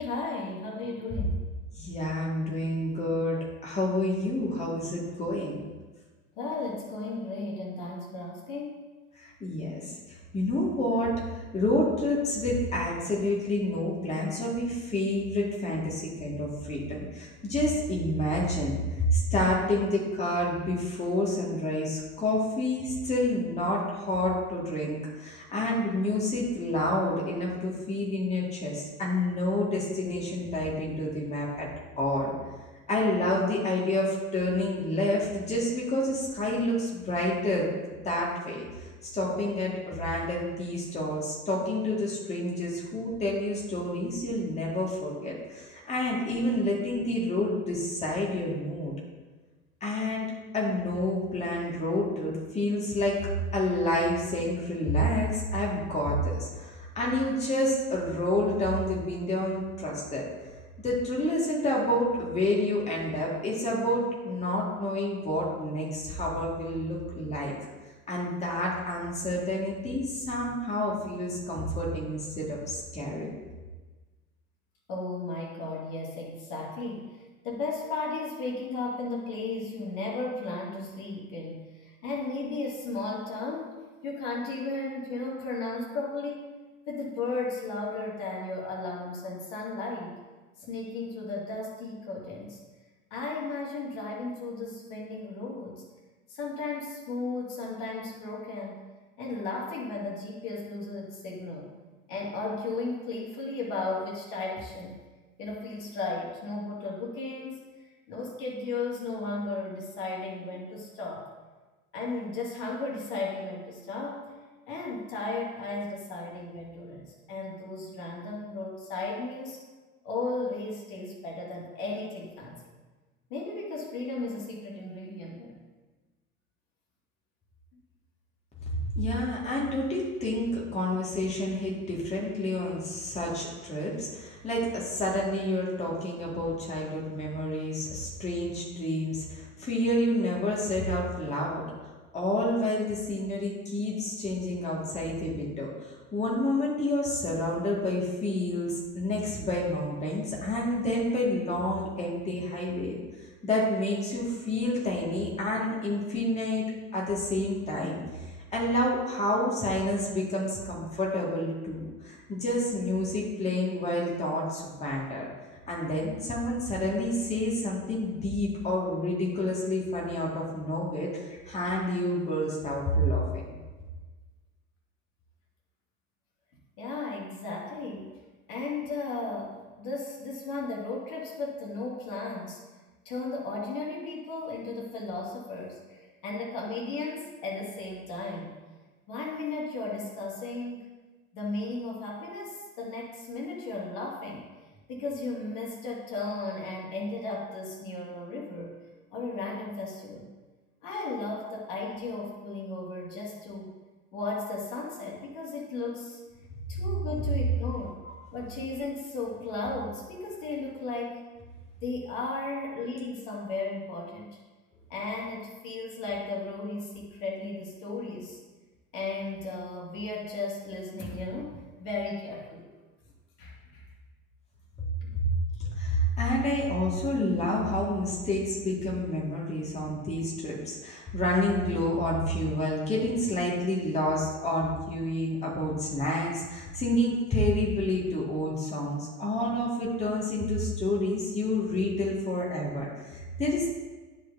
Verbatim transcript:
Hi, how are you doing? Yeah, I'm doing good. How are you? How is it going? Well, it's going great and thanks for asking. Yes. You know what? Road trips with absolutely no plans are my favorite fantasy kind of freedom. Just imagine starting the car before sunrise, coffee still not hot to drink, and music loud enough to feel in your chest, and no destination typed into the map at all. I love the idea of turning left just because the sky looks brighter that way, stopping at random tea stalls, talking to the strangers who tell you stories you'll never forget, and even letting the road decide your mood. And a no planned road trip feels like a life saying, relax, I've got this. And you just roll down the window and trust it. The thrill isn't about where you end up, it's about not knowing what next hour will look like. And that uncertainty somehow feels comforting instead of scary. Oh my god, yes, exactly. The best part is waking up in the place you never planned to sleep in, and maybe a small town you can't even, you know, pronounce properly, with the birds louder than your alarms and sunlight sneaking through the dusty curtains. I imagine driving through these winding roads, sometimes smooth, sometimes broken, and laughing when the G P S loses its signal and arguing playfully about which direction you know feels right. No hotel bookings, no schedules, no hunger deciding when to stop. I mean, just hunger deciding when to stop, and tired eyes deciding when to rest. And those random roadside meals always taste better than anything fancy. Maybe because freedom is a secret ingredient there. Yeah, and don't you think conversation hit differently on such trips? Like uh, suddenly you're talking about childhood memories, strange dreams, fear you never said out loud, all while the scenery keeps changing outside the window. One moment you're surrounded by fields, next by mountains, and then by long empty highway that makes you feel tiny and infinite at the same time. And love how silence becomes comfortable too. Just music playing while thoughts wander. And then someone suddenly says something deep or ridiculously funny out of nowhere, and you burst out laughing. Yeah, exactly. And uh, this this one, the road trips with the no plans, turn the ordinary people into the philosophers and the comedians at the same time. One minute you're discussing the meaning of happiness, the next minute you're laughing because you missed a turn and ended up this near a river or a random festival. I love the idea of pulling over just to watch the sunset because it looks too good to ignore, or chasing so clouds because they look like they are leading somewhere important. And it feels like the road is secretly the stories, and uh, we are just listening, you know, very carefully. And I also love how mistakes become memories on these trips. Running low on fuel, getting slightly lost, arguing about snacks, singing terribly to old songs. All of it turns into stories you retell forever. There is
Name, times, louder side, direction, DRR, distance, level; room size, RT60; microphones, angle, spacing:
voice 1, 0.0-1.4 6.4-8.8 74.9-77.2 77.4-83.7 84.0-86.4 86.9-90.1 90.6-92.6 93.1-95.8 96.3-98.8 99.2-101.7 102.1-105.0 105.4-107.6 108.1-111.2 111.9-114.2 114.7-119.6 120.0-122.6 123.3-125.5 176.8-178.1 178.5-182.6 183.1-188.5 189.1-190.8 191.3-194.4 194.9-198.8 199.1-200.2 200.8-203.7 204.1-206.2 206.7-208.0 208.3-211.2 211.8-214.3 214.9-218.4 218.9-222.7 223.4-223.8 225.0-225.1, left 3 dB, 45° left, -3 dB, 2.1 m, -35 dB
voice 2, 1.7-5.6 9.2-9.9 10.3-11.2 11.5-31.7 32.0-32.4 32.9-48.9 49.8-60.2 60.8-67.5 68.1-73.3 128.9-141.6 142.1-145.7 146.1-153.0 153.4-156.6 156.9-158.0 158.5-165.3 165.7-173.6 208.0-208.1 225.1-225.3 225.6-243.7, left 1 dB, 15° left, -4 dB, 1.8 m, -29 dB
12.5 x 5.0 x 2.6 m, 1.2 s
figure-of-eight pair, 80°, 43 cm